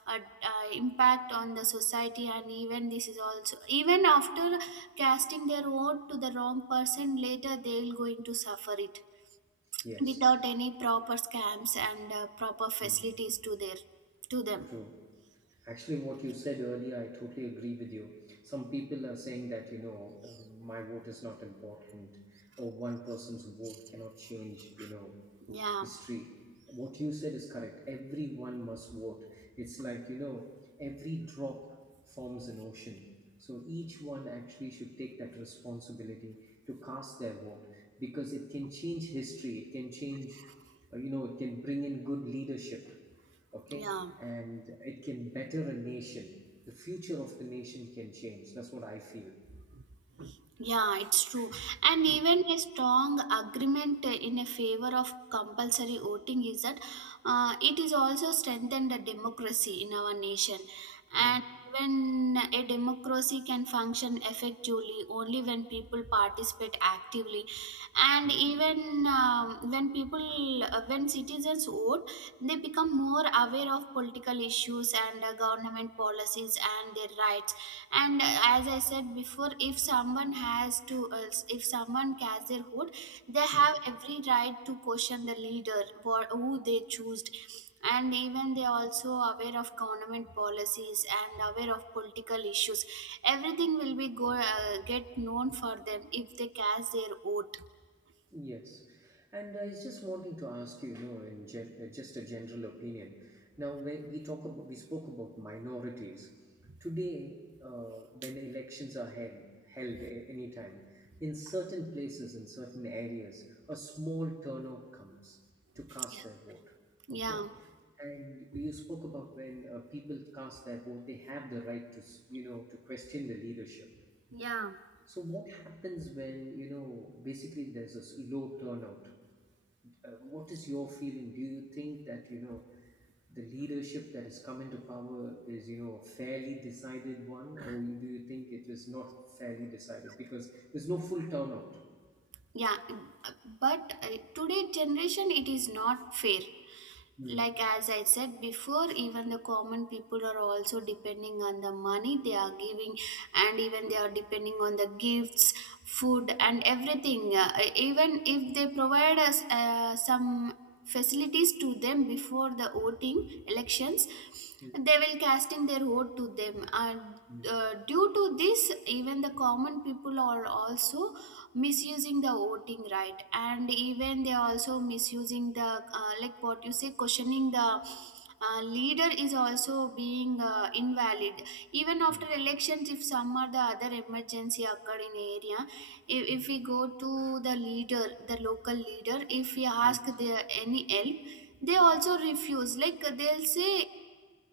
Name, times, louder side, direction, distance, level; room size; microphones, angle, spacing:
voice 1, 0.0-8.9 10.0-13.8 14.3-14.7 25.5-25.9 43.7-44.1 50.2-97.6 116.1-116.2 117.1-117.5 118.5-118.6 124.3-124.8 137.6-137.7 142.5-147.0 147.3-160.5 160.9-167.2 167.4-193.9, right 5 dB, 85° right, 0.8 m, -31 dB
voice 2, 9.8-10.2 12.8-13.0 14.7-15.0 15.6-25.2 25.8-26.3 26.7-31.8 32.1-33.1 33.4-40.5 40.9-43.0 43.5-43.9 44.2-46.4 46.7-49.4 52.1-52.2 61.2-61.4 83.5-83.6 98.3-106.3 106.8-115.4 115.8-116.6 117.1-117.4 118.0-123.9 125.1-129.1 129.8-132.7 133.3-141.8 147.2-147.5 163.9-164.0 164.6-164.7 167.3-167.5 182.1-182.3 186.3-186.4 189.8-190.0, right 1 dB, 15° right, 1.8 m, -41 dB
29.0 x 28.0 x 6.1 m
head